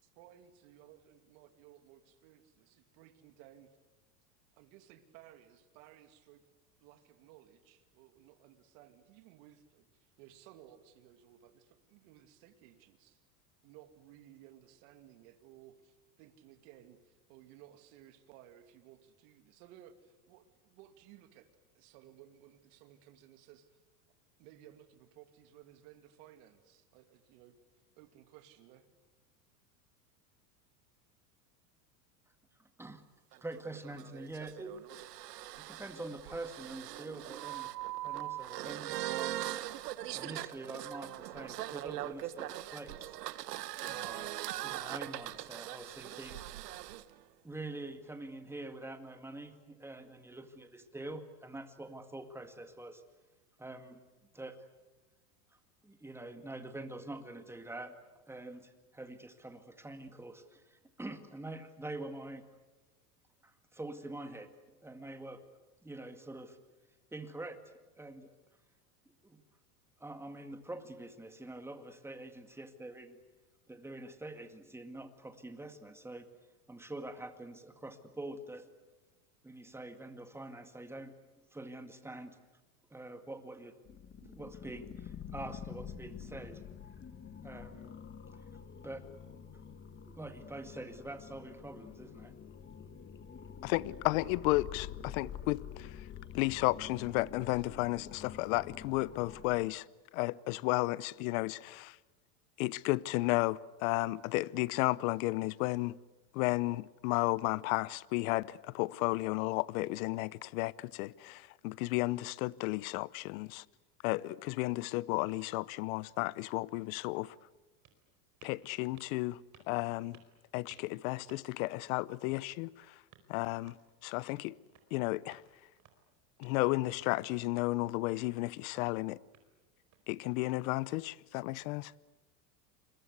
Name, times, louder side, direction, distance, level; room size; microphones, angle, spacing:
voice 1, 0.0-3.8 4.5-6.4 6.8-13.2 13.6-23.8 24.4-27.6 28.0-28.9, right 12 dB, 60° right, 2.6 m, -58 dB
voice 2, 32.6-33.0 33.4-35.2 35.6-37.7 38.0-39.3 39.5-43.1 43.8-44.3 44.6-46.5 47.4-53.0 53.6-54.1 54.3-54.6 55.8-58.0 58.3-62.5 63.4-64.5 64.8-65.4 65.8-66.6 67.1-67.6 68.0-68.3 69.2-69.4 70.0-73.2 73.7-76.3 76.7-78.7 79.4-81.1 81.5-82.4 82.9-86.6 87.4-88.0 88.3-88.5 88.8-89.0 90.0-92.3, right 2 dB, 5° right, 2.0 m, -45 dB
sound 1, 33.3-47.0, right 14 dB, 85° right, 1.4 m, -41 dB
sound 2, 83.8-99.7, left 8 dB, 25° left, 1.6 m, -48 dB
voice 3, 93.6-96.1 96.3-99.8 100.1-102.0 102.6-106.0 106.3-113.6 114.0-117.3 118.4-119.4 119.7-120.2 120.5-122.9 123.3-123.7 124.0-124.5 124.9-125.4 126.4-129.2 130.1-131.9, left 20 dB, 60° left, 0.9 m, -33 dB
sound 3, 116.7-131.1, right 8 dB, 35° right, 4.6 m, -66 dB
28.5 x 22.5 x 8.2 m
supercardioid pair, 130°, 47 cm